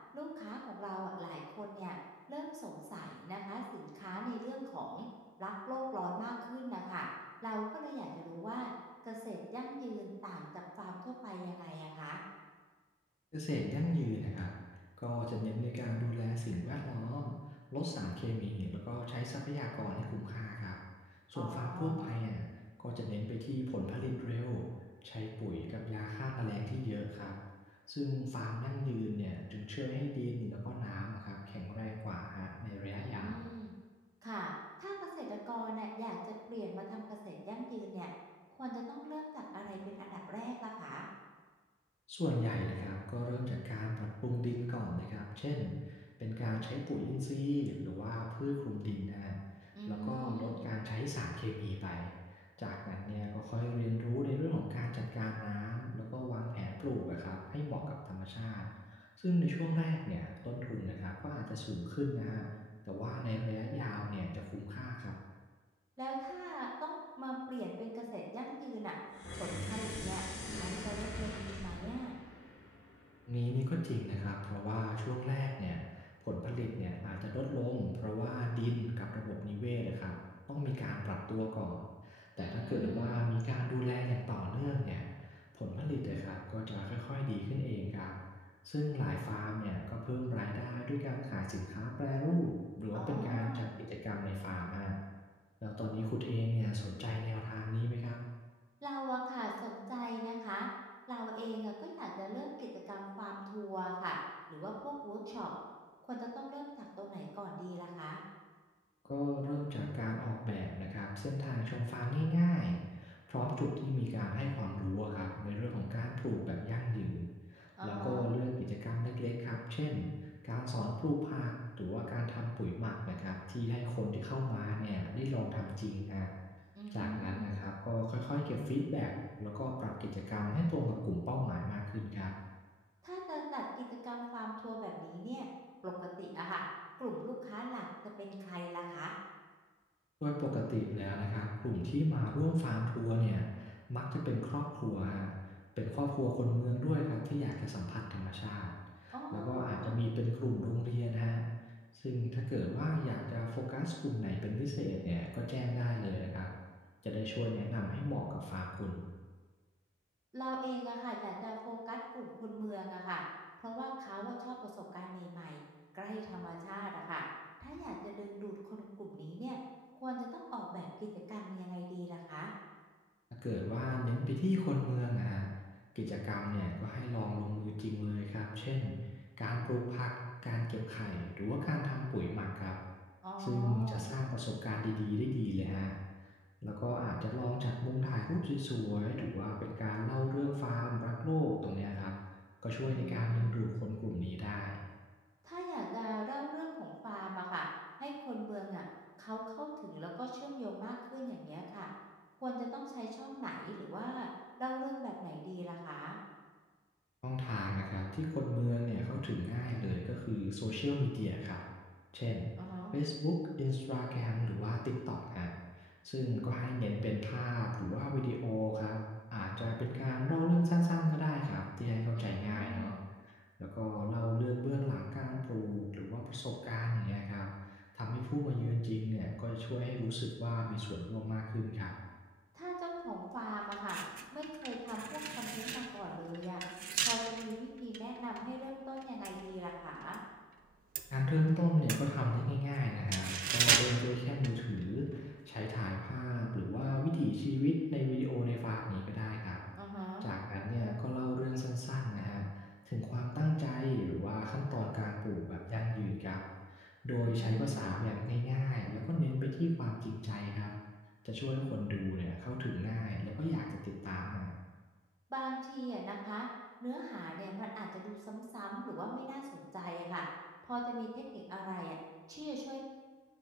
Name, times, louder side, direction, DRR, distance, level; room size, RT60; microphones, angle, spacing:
voice 1, 0.1-2.0 2.3-5.1 5.4-7.1 7.4-8.7 9.0-12.2 21.3-22.1 33.0-33.7 34.2-34.5 34.8-38.1 38.5-41.1 49.7-50.6 66.0-68.9 69.4-70.2 70.6-72.1 82.4-83.2 92.9-93.7 98.8-100.7 101.1-104.2 104.5-105.5 106.0-108.2 117.8-118.3 126.7-127.6 133.0-135.5 135.8-136.6 137.0-137.8 138.2-139.1 149.1-149.9 160.3-163.2 163.6-165.6 165.9-167.2 167.6-169.6 169.9-172.5 183.2-184.1 192.8-193.5 195.4-197.6 198.0-198.8 199.2-201.9 202.4-204.3 204.6-206.2 212.6-212.9 222.2-223.0 232.5-234.0 234.3-236.6 237.0-240.2 249.8-250.2 257.1-257.9 265.3-266.5 266.8-270.2 270.6-272.0 272.3-272.8, right 1 dB, 20° right, -2 dB, 1.0 m, -42 dB
voice 2, 13.3-14.5 15.0-20.8 21.1-22.5 22.8-24.7 25.0-27.3 27.9-33.5 42.1-62.5 62.8-65.1 73.3-80.2 80.5-88.2 88.6-95.0 95.6-98.2 109.0-126.3 126.9-129.1 129.4-132.3 140.2-151.5 151.9-156.5 157.0-159.0 173.4-175.5 176.0-179.1 179.4-180.1 180.4-182.8 183.4-186.0 186.6-192.1 192.6-194.8 207.2-211.6 212.1-212.5 212.9-219.0 219.3-222.9 223.6-231.9 241.1-249.6 250.2-256.4 256.7-260.7 261.2-264.5, left 1 dB, 40° left, 0 dB, 0.7 m, -36 dB
sound 1, 69.1-73.5, left 1 dB, 70° left, 0.9 m, -43 dB
sound 2, 233.0-233.2 233.6-240.2 240.5-245.2 245.5-245.6, right 7 dB, 50° right, 0.4 m, -37 dB
6.7 x 4.1 x 4.0 m, 1.4 s
head